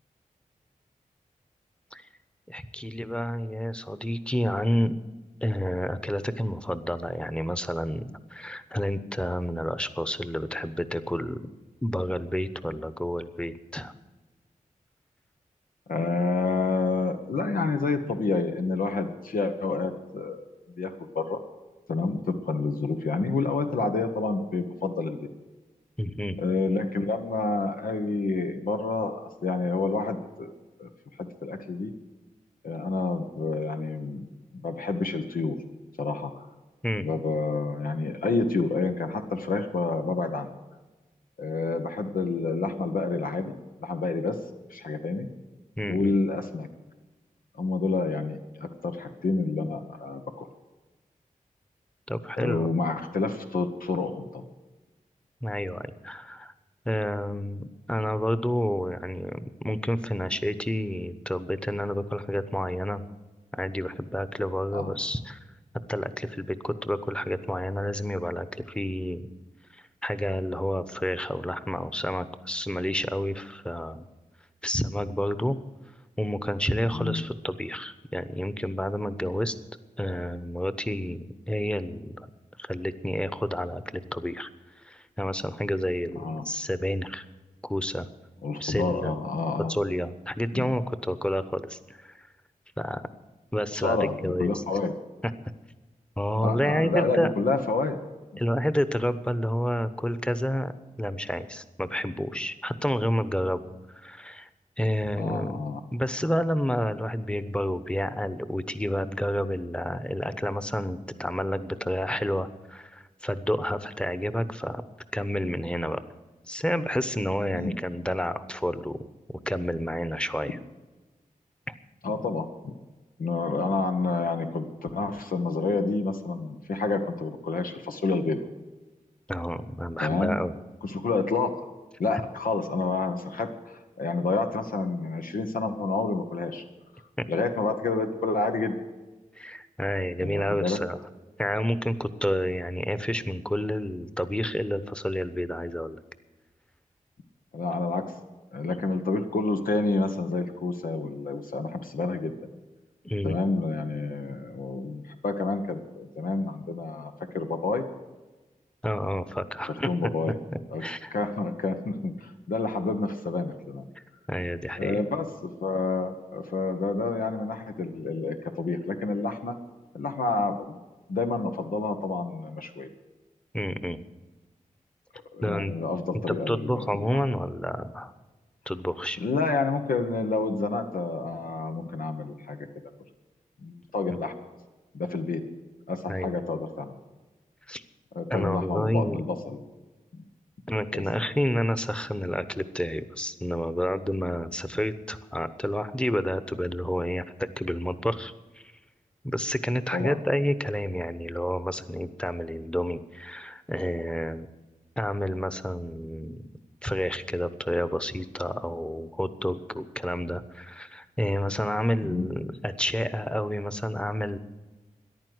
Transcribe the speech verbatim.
احكِ لي بقى يا صديقي عن آآ أكلاتك المفضلة، يعني مثلًا هل أنت من الأشخاص اللي بتحب تاكل برّه البيت والّا جوّه البيت؟ آآ لأ، يعني زي الطبيعي إن الواحد في أوقات آه، بياكل برّه، تمام، طبقًا للظروف يعني، والأوقات العادية طبعًا ب بافضّل البيت. اهم. آآ لكن لمّا آجي برّه، أصل يعني هو الواحد في حتّة الأكل دي، آآ أنا ب يعني ما باحبش الطيور بصراحة. ب إمم. ب يعني أي طيور أيًا كان، حتّى الفراخ ب بابعد عنها. آآ باحب اللحمة البقري العادي، اللحمة البقري بس، ما فيش حاجة تاني، إمم. والأسماك. هم دول يعني أكتر حاجتين اللي أنا آآ باكلهم، طب آآ حلو. ومع اختلاف ط طرقهم طبعًا. أيوه، أيوه. آمم أنا برضه يعني ممكن في نشأتي اتربيت إن أنا باكل حاجات معيّنة، عادي باحب أكل برّه، آه، بس حتى الأكل في البيت كنت باكل حاجات معيّنة، لازم يبقى الأكل فيه حاجة اللي هو فراخ أو لحمة أو سمك، بس ماليش أوي في في السمك برضو، وما كانش ليا خالص في إمم، الطبيخ. يعني يمكن بعد ما اتجوزت آه، مراتي هي اللي خلتني اخد على أكل الطبيخ. يعني مثلا حاجة زي آه، السبانخ، كوسة، والخضار بسلة، آه، آه، آه، فاصوليا، الحاجات دي إمم، عمري ما كنت باكلها خالص. ف بس بعد خسارة دي كلّها الجواز فوايد. اه والله آه، عارف لأ، لأ، دي انت، كلّها فوايد. الواحد اتربى اللي هو كل كذا، لا مش عايز، ما بحبوش حتى من غير ما تجربه. آه، آه، آه، بس بقى لما الواحد بيكبر وبيعقل وتيجي بقى تجرب ال- الأكلة مثلا تتعمل لك بطريقة حلوة، فتدوقها فتعجبك فتكمل من هنا بقى. بس أنا بحس إن هو يعني إمم، كان دلع أطفال و... وكمل معانا شوية. آه طبعًا. ن أنا عن يعني كنت نفس النظرية دي، مثلًا في حاجة كنت ما باكلهاش، الفاصوليا البيضا. اه أنا بحبها تمام، أوي. ما كنتش باكلها إطلاقًا، لأ خالص. أنا مثلًا خدت يعني ضيّعت مثلًا عشرين سنة من عمري ما باكلهاش، لغاية ما بعد كده بقيت باكلها عادي جدًا. آه يعني جميلة واخد أوي بالك؟ الصراحة. يعني أنا ممكن كنت يعني قافش من كل الطبيخ إلا الفاصوليا البيضاء، عايز أقولك. لا، على العكس. لكن الطبيخ كله تاني، مثلا زي الكوسه وال- والس- انا بحب السبانخ جدا. مم. تمام يعني. وبحبها كمان. كانت زمان عندنا، فاكر باباي؟ اه اه فاكر. كرتون باباي. كان كان ده اللي حببنا في السبانخ زمان. أيوة دي آه، حقيقة. بس ف فده ده يعني من ناحيه ال... ال... كطبيخ. لكن اللحمه، اللحمه دايما افضلها طبعا مشويه. مم. مم. ده أنت، يعني ده افضل أنت طريقه بتطبخ لل- عموما للحمه. ولا بتطبخش؟ لا يعني ممكن لو اتزنقت آه، ممكن اعمل حاجه كده كل طاجن لحمه مثلا. ده في البيت اسهل حاجه أيوة. تقدر تعملها. آه، أنا طاجن لحمه والله بالبصل أنا كان بس. آخري إن أنا أسخن الأكل بتاعي، بس إنما بعد ما سافرت قعدت لوحدي بدأت بقى اللي هو إيه أحتك بالمطبخ. بس كانت حاجات طبعا. أي كلام، يعني اللي هو مثلا إيه بتعمل إندومي، آه، أعمل مثلا فراخ كده بطريقة بسيطة أو هوت دوج والكلام ده. إيه مثلا أعمل مم. أتشاقة أوي، مثلا أعمل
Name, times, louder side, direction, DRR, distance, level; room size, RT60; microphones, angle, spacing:
voice 1, 2.5-4.9 5.4-11.4 11.8-13.9 26.0-26.4 36.8-37.0 45.8-46.2 52.1-52.7 55.4-56.5 56.8-63.0 63.5-65.4 65.9-69.3 70.0-74.1 74.6-75.6 76.2-79.5 80.0-82.3 82.6-84.5 84.8-87.2 87.6-88.1 88.6-89.1 89.7-92.3 92.8-93.0 93.5-94.5 96.2-97.3 98.4-100.7 101.0-103.6 103.9-104.5 104.8-105.6 105.9-114.8 115.1-116.0 116.5-119.0 119.3-120.6 129.3-130.5 132.1-132.2 139.4-141.0 141.4-146.0 153.0-153.4 158.8-159.9 160.8-161.1 164.3-165.0 173.5-174.0 175.4-175.7 176.5-178.1 178.7-179.2 184.1-184.2 186.1-186.3 187.7-187.8 188.3-189.2 190.7-198.6 199.2-204.5 205.0-206.4 206.8-214.4, equal, 5° left, 13 dB, 1.0 m, -29 dB
voice 2, 15.9-20.4 20.8-21.4 21.9-25.2 26.4-30.5 30.8-30.9 31.2-31.9 32.6-34.3 34.5-35.5 36.0-36.5 37.0-40.5 41.4-43.5 43.8-44.4 44.7-45.3 45.9-46.7 47.5-50.5 52.4-54.4 64.7-64.9 76.9-77.2 86.2-86.5 88.4-89.7 90.5-90.7 93.7-95.0 96.4-98.0 98.3-98.4 105.2-105.8 117.5-117.7 122.0-122.7 123.2-128.5 130.0-130.4 130.8-131.7 132.0-136.6 137.3-138.8 140.2-140.8 147.5-148.1 148.5-152.3 153.2-157.8 159.9-160.4 160.7-160.8 161.1-163.8 164.8-169.6 169.9-170.8 171.1-172.9 175.3-177.2 179.2-182.6 183.6-184.3 184.9-185.4 185.9-187.0 188.1-189.6 190.1-190.2 190.9-191.0 199.9-200.2 212.0-212.3, left 3 dB, 85° left, 6 dB, 1.2 m, -29 dB
14.0 x 10.5 x 8.0 m, 1.2 s
wide cardioid pair, 80°, 14 cm